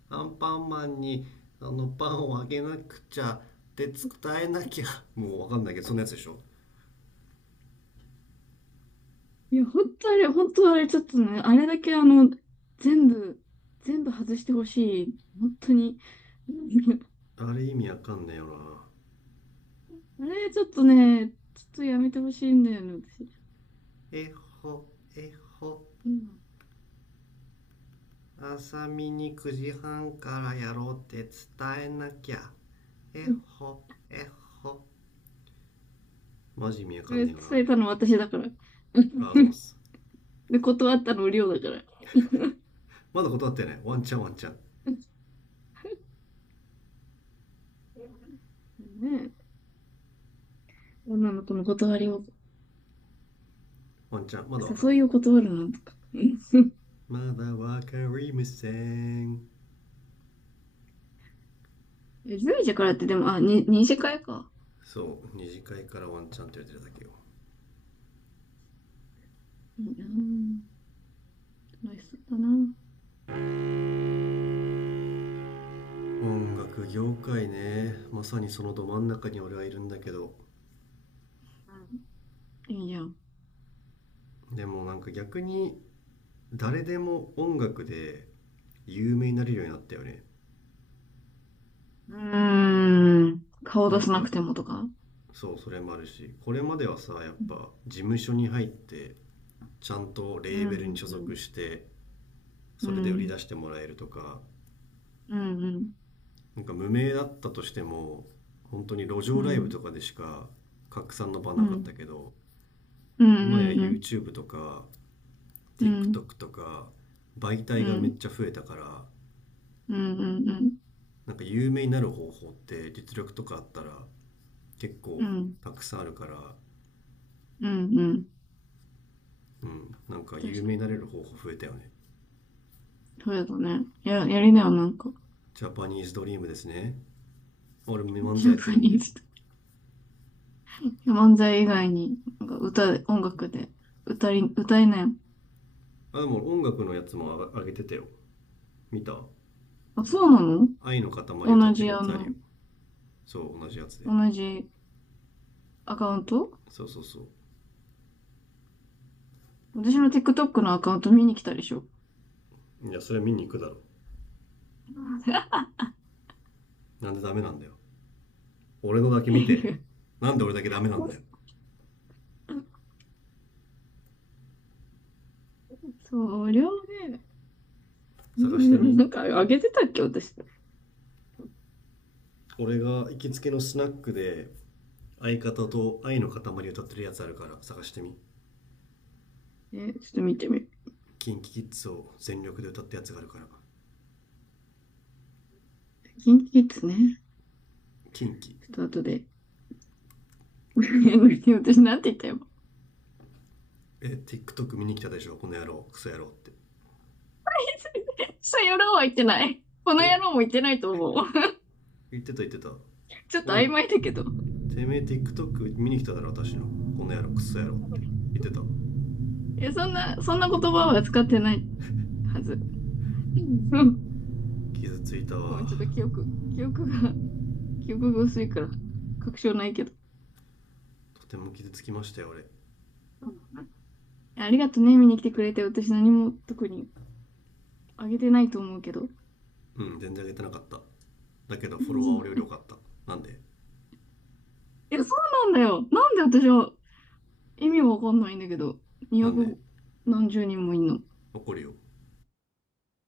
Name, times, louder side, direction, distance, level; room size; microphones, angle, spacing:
voice 1, 0.1-1.3 1.6-3.4 3.8-6.4 17.4-18.8 24.1-24.3 24.6-24.8 25.2-25.3 25.6-25.8 28.4-31.3 31.6-32.5 33.1-33.8 34.1-34.3 34.6-34.8 36.6-37.7 39.2-39.7 42.1-42.3 43.1-44.6 54.1-54.9 57.1-59.4 65.0-66.8 76.2-80.3 84.5-85.8 86.5-88.2 88.9-90.2 93.9-94.3 95.4-99.1 99.8-101.8 102.9-104.4 106.6-108.2 108.7-110.5 110.9-112.3 113.4-114.8 115.8-116.9 117.4-119.1 121.3-124.0 124.8-125.3 125.6-126.5 129.6-131.8 135.6-137.0 137.9-139.0 146.1-148.1 148.9-149.3 150.8-152.3 153.3-153.9 156.8-157.3 162.8-163.8 167.0-167.7 168.8-169.7 170.2-171.2 178.4-179.0 182.6-184.5 185.2-188.1 191.2-193.5 198.1-198.5 204.0-206.3 210.0-210.2 212.1-212.8 213.5-213.7 214.8-216.7 217.0-217.8 218.3-218.7 221.8-221.9 224.8-225.8 231.3-232.4 239.8-240.8 241.5-242.6 243.1-243.4 249.2-249.5 251.3-251.8, left 3 dB, 60° left, 0.8 m, -32 dB
voice 2, 9.5-12.3 12.8-13.3 13.9-16.1 16.5-17.0 20.2-21.3 21.7-23.0 26.0-26.4 33.2-33.4 37.1-38.5 38.9-39.5 40.5-41.8 42.1-42.5 44.9-45.0 45.8-46.0 48.0-48.1 48.8-49.3 51.1-52.2 54.8-55.7 56.1-56.7 62.3-64.4 69.8-70.6 71.8-72.0 72.3-72.7 81.7-81.8 82.7-83.1 92.1-93.4 93.6-94.9 97.4-97.5 100.5-101.3 102.8-103.3 105.3-105.9 109.3-109.7 111.6-111.9 113.2-114.0 115.8-116.2 117.8-118.1 119.9-120.7 125.2-125.5 127.6-128.2 130.4-130.6 133.3-135.1 138.4-139.1 140.7-143.7 144.1-145.1 150.0-150.7 151.4-152.3 154.1-154.6 155.9-156.5 159.7-161.8 164.9-165.9 169.3-169.7 171.0-171.1 172.5-172.6 175.8-177.2 178.4-180.3 181.4-181.5 189.7-190.6 196.3-197.1 198.8-199.2 200.8-202.4 207.5-209.5 209.9-211.5 213.1-214.2 219.6-221.6 222.3-222.6 223.4-223.9 225.5-225.7 226.0-226.1 226.6-227.1 227.9-228.7 229.3-229.9 233.2-233.6 234.4-236.3 236.6-236.8 238.0-239.1 241.8-242.2 244.9-246.7 247.6-248.7 249.1-249.5 250.1-251.0, left 1 dB, 10° left, 0.4 m, -22 dB
Bowed string instrument, 73.3-78.4, right 4 dB, 90° right, 0.8 m, -32 dB
sound 1, 214.0-229.3, right 5 dB, 70° right, 0.3 m, -30 dB
6.3 x 4.0 x 4.8 m
head